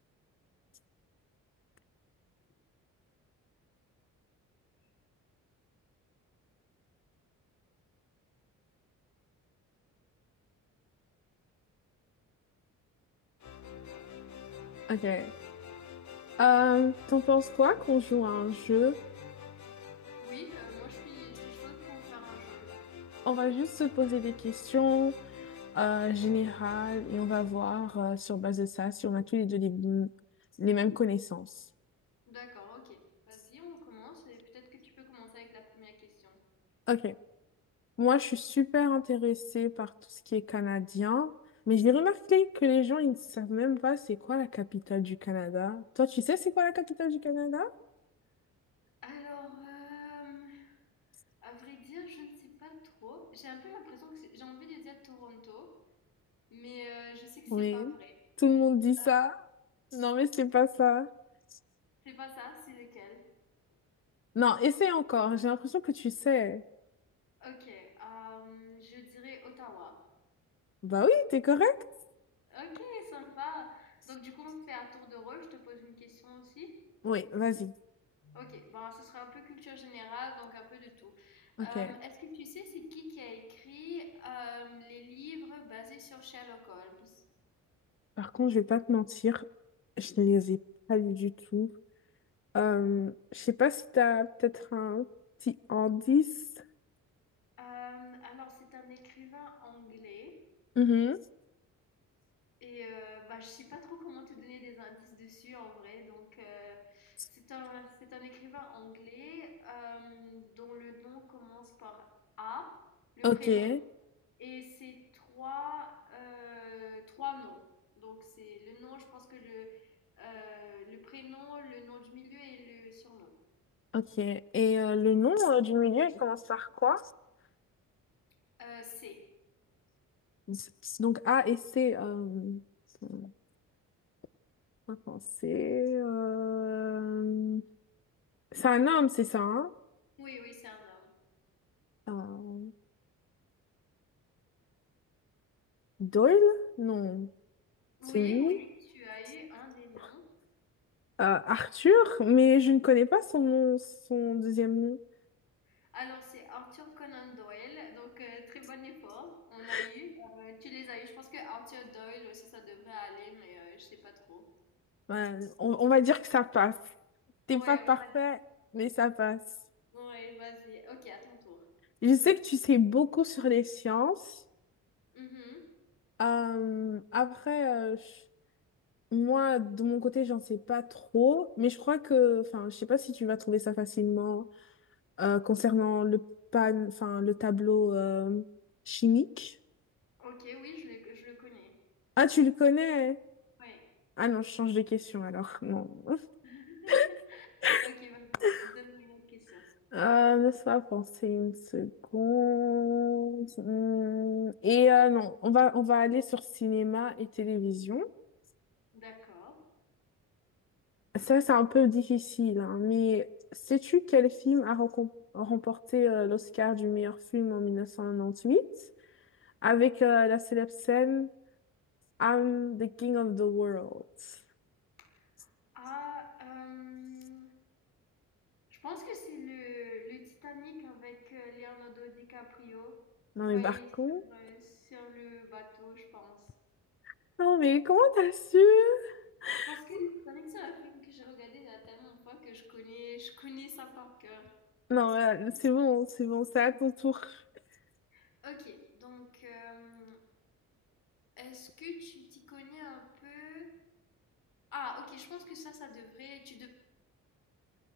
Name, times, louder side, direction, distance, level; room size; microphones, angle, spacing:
sound 1, 13.4-28.7, left 9 dB, 55° left, 1.4 m, -47 dB
voice 1, 14.9-15.3 16.4-19.0 23.3-25.2 25.7-30.1 30.6-31.5 36.9-37.2 38.0-39.9 40.3-41.3 41.7-47.7 57.5-57.9 58.4-59.4 59.9-61.1 64.3-66.6 70.8-71.8 77.0-77.7 81.6-81.9 88.2-89.4 90.0-90.6 90.9-91.7 92.5-95.1 95.4-96.3 100.8-101.2 113.2-113.8 123.9-127.0 130.5-132.6 133.0-133.3 134.9-137.7 138.5-139.7 142.1-142.7 146.0-147.3 148.1-148.6 151.2-153.8 154.1-155.0 159.7-159.9 165.1-166.8 167.5-168.4 168.7-169.4 172.0-174.4 176.2-178.1 179.1-184.5 185.2-186.2 186.5-188.5 188.9-189.5 192.2-193.2 194.2-196.2 196.9-197.1 197.6-197.9 198.4-198.7 199.9-208.1 211.1-213.3 213.7-218.7 219.6-221.3 222.2-224.0 233.4-234.2 237.4-239.8 244.9-247.4, left 7 dB, 35° left, 1.0 m, -27 dB
voice 2, 20.2-22.7 32.3-36.4 49.0-50.8 51.4-55.7 56.5-58.1 59.0-59.1 62.0-63.2 67.4-70.0 72.5-76.8 78.2-87.2 97.6-100.4 102.6-112.1 112.4-112.8 113.2-113.7 114.4-117.6 118.0-123.3 128.6-129.2 140.2-141.1 148.0-150.2 155.7-164.5 167.5-168.2 169.9-171.6 175.1-175.6 190.2-191.7 193.6-193.8 196.4-197.5 197.8-199.6 208.9-209.6 225.0-227.5 228.7-233.0 233.5-236.5 239.7-244.5 248.1-250.2 251.4-253.7 254.7-256.7, left 6 dB, 70° left, 7.4 m, -47 dB
28.5 x 26.0 x 6.6 m
cardioid pair, 75°, 34 cm